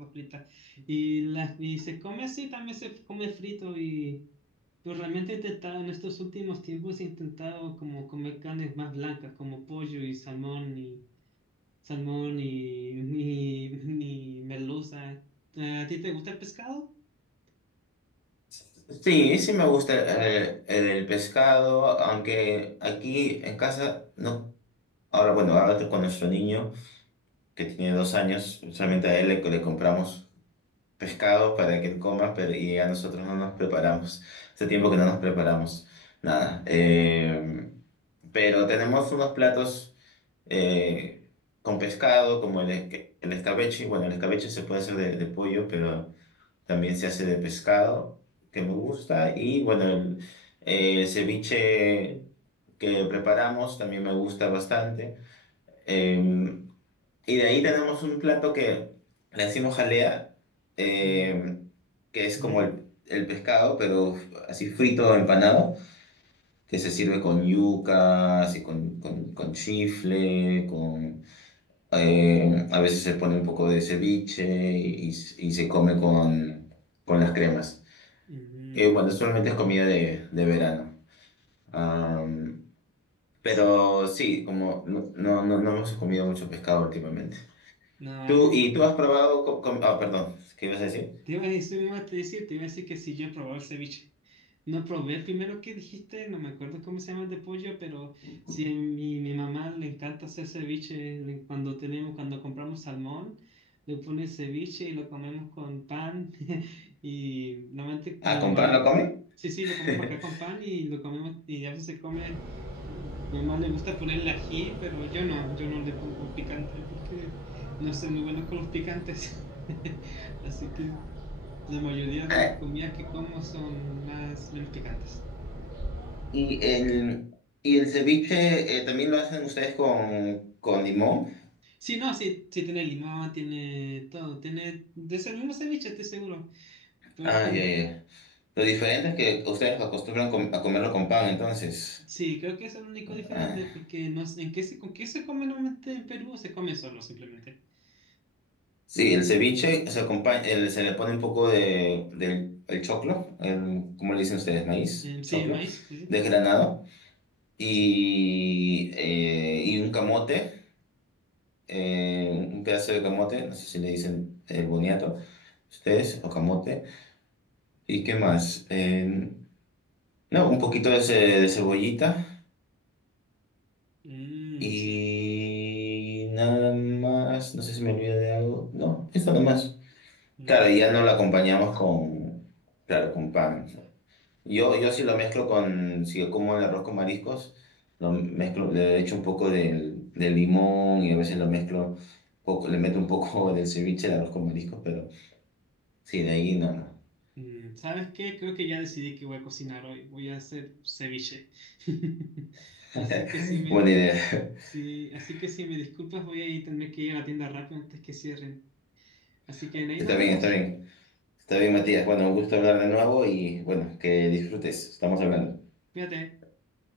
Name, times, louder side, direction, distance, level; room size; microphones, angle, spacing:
voice 1, 0.0-4.2 4.8-11.0 11.8-15.2 15.5-16.9 28.9-29.0 52.1-52.2 61.0-61.3 62.4-62.7 78.3-79.0 83.5-83.6 88.0-88.6 91.3-108.8 109.4-112.4 112.9-121.0 121.7-125.2 131.7-136.9 137.2-137.7 142.0-147.4 155.0-156.1 174.0-175.0 180.4-180.6 197.4-203.8 204.7-208.6 209.0-209.2 209.5-210.5 215.9-216.3, equal, 25° right, 0.6 m, -35 dB
voice 2, 18.9-24.4 25.1-26.7 27.6-30.2 31.0-35.8 36.2-37.7 38.3-39.8 40.5-41.1 41.6-42.8 43.2-46.0 46.7-48.1 48.5-50.4 50.6-52.1 52.8-55.1 55.9-56.6 57.3-58.8 59.3-60.2 60.8-61.5 62.1-62.7 63.1-65.7 66.7-71.2 71.9-76.6 77.1-77.7 78.7-80.9 81.7-82.6 83.4-87.4 88.3-90.3 90.6-91.1 98.2-98.6 108.2-109.1 109.6-110.0 122.3-122.5 126.3-127.2 127.6-131.3 137.2-137.9 138.6-142.0 143.1-143.6 148.9-155.0 155.5-155.6 156.1-156.7 157.6-160.5 161.7-165.2 165.8-167.0 167.9-169.3 170.3-172.3 174.6-179.7 180.5-182.4 182.9-183.7 184.5-187.5 188.0-191.9 192.5-195.1 196.1-196.9 202.9-204.7 210.1-210.7 211.5-215.5, left 3 dB, 50° left, 0.8 m, -25 dB
sound 1, 112.1-127.1, equal, 45° right, 1.0 m, -39 dB
6.3 x 2.8 x 2.5 m
head